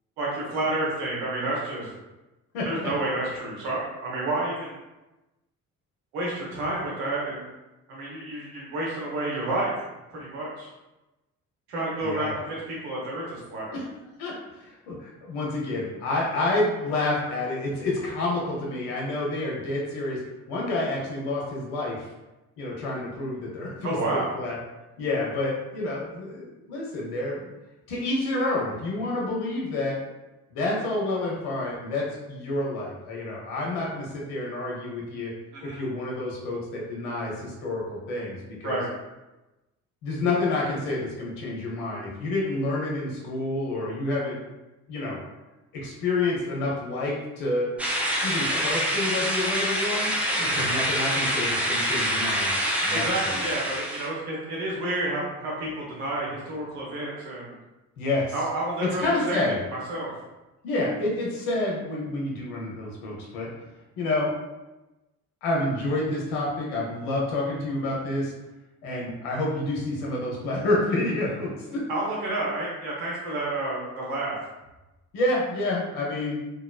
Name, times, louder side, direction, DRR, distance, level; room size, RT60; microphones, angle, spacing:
voice 1, 0.2-1.9 2.6-4.8 6.1-7.4 7.9-9.7 10.1-10.7 11.7-13.7 23.8-24.4 35.5-35.8 38.6-38.8 50.4-50.7 52.9-57.5 58.3-59.4 59.7-60.1 71.9-74.3, right 2 dB, 60° right, -5 dB, 1.1 m, -30 dB
voice 2, 2.5-2.9 12.0-12.3 13.7-13.9 14.2-20.2 20.5-22.0 22.6-24.6 25.0-27.5 27.9-30.0 30.5-35.3 35.6-38.8 40.0-44.4 44.9-45.2 45.7-47.7 48.2-50.1 50.6-52.5 52.8-53.3 58.0-58.3 58.8-59.6 60.6-63.5 64.0-64.3 65.4-68.3 68.8-71.9 75.1-76.4, left 2 dB, 60° left, -3 dB, 0.7 m, -28 dB
sound 1, 47.8-54.1, equal, 5° right, 0.3 m, -26 dB
3.0 x 2.3 x 2.3 m, 1.0 s
figure-of-eight pair, 45°, 44 cm